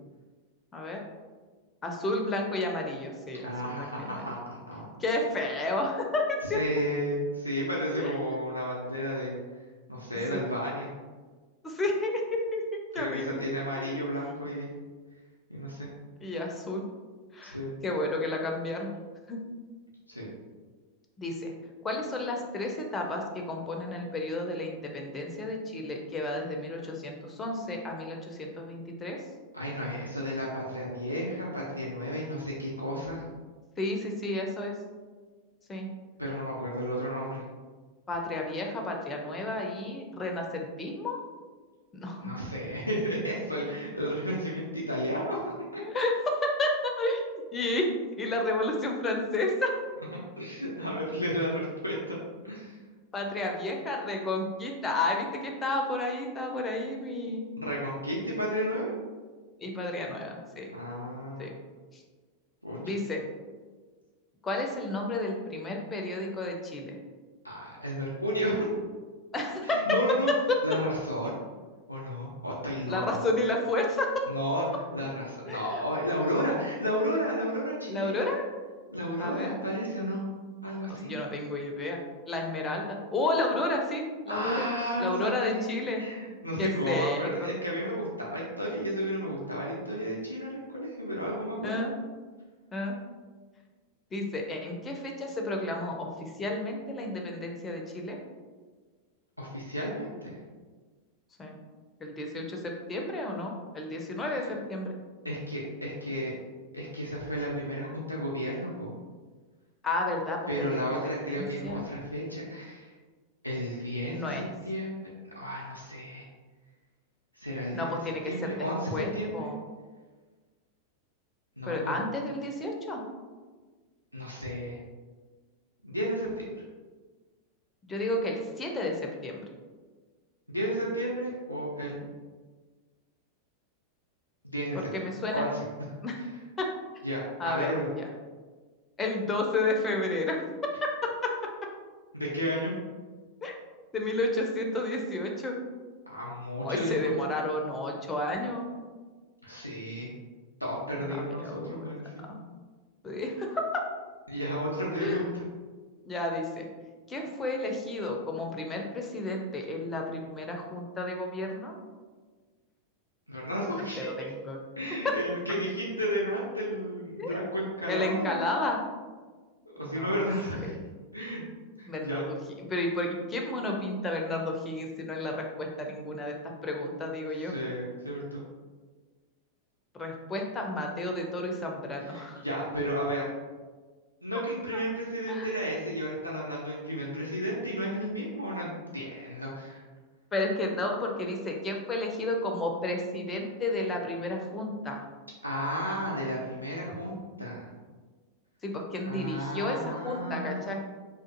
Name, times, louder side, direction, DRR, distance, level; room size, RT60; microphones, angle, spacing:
voice 1, 1.8-4.1 5.0-6.6 7.9-8.1 10.1-10.4 11.6-12.6 12.9-13.4 13.8-14.0 16.2-16.8 17.3-17.6 17.8-18.9 19.3-19.4 21.2-21.5 21.8-29.2 33.8-34.7 35.7-35.9 38.1-41.2 41.9-42.3 45.8-47.9 48.2-49.8 53.1-57.5 59.6-60.7 61.4-61.5 61.9-62.0 62.8-63.2 64.4-67.0 69.3-69.8 70.5-70.6 72.9-74.1 75.5-75.8 77.9-78.4 79.2-79.5 80.9-82.0 82.3-84.6 85.0-86.0 86.6-87.5 91.6-91.9 92.7-93.0 94.1-98.2 101.4-101.5 102.0-105.0 109.8-110.9 111.3-111.8 114.1-114.5 117.7-119.6 121.6-123.0 127.9-129.4 134.9-135.4 136.0-136.2 136.6-136.7 137.4-138.1 139.0-141.3 143.4-143.5 143.9-145.6 146.6-148.7 151.0-151.8 152.3-152.4 153.0-153.8 155.0-155.2 156.0-156.7 157.1-161.7 164.0-164.6 165.0-165.1 167.2-167.4 167.9-168.8 169.8-170.2 170.6-170.7 171.9-172.3 172.7-176.3 176.6-177.5 179.9-182.4 184.7-184.8 185.3-185.5 190.3-195.1 198.6-200.7, left 2 dB, 20° left, 1 dB, 0.4 m, -32 dB
voice 2, 3.4-4.9 6.5-9.4 9.9-10.9 12.9-14.7 15.5-15.9 17.4-17.7 20.1-20.3 29.5-33.2 36.2-37.4 42.2-45.8 50.1-52.2 52.4-52.8 57.6-58.9 60.7-61.5 62.6-62.9 67.4-68.7 69.6-70.3 70.6-71.4 71.9-73.2 74.3-78.3 78.9-80.3 80.6-81.1 84.3-91.8 99.4-100.4 104.3-104.5 105.2-106.3 106.7-108.9 110.5-112.9 113.4-115.1 115.4-116.3 117.3-117.9 118.2-119.5 121.6-122.0 124.1-124.8 125.8-126.5 130.5-132.0 134.4-134.9 135.3-135.7 136.1-136.2 137.0-137.9 142.1-142.7 146.1-147.2 149.4-150.1 150.6-152.3 154.3-155.4 163.3-164.3 164.8-168.5 169.8-170.8 171.1-171.4 171.8-172.2 177.3-178.4 182.0-183.3 184.2-189.8 195.4-197.7 199.0-200.7, equal, 90° left, -4 dB, 0.3 m, -33 dB
2.5 x 2.4 x 2.5 m, 1.4 s
figure-of-eight pair, 90°, 0 cm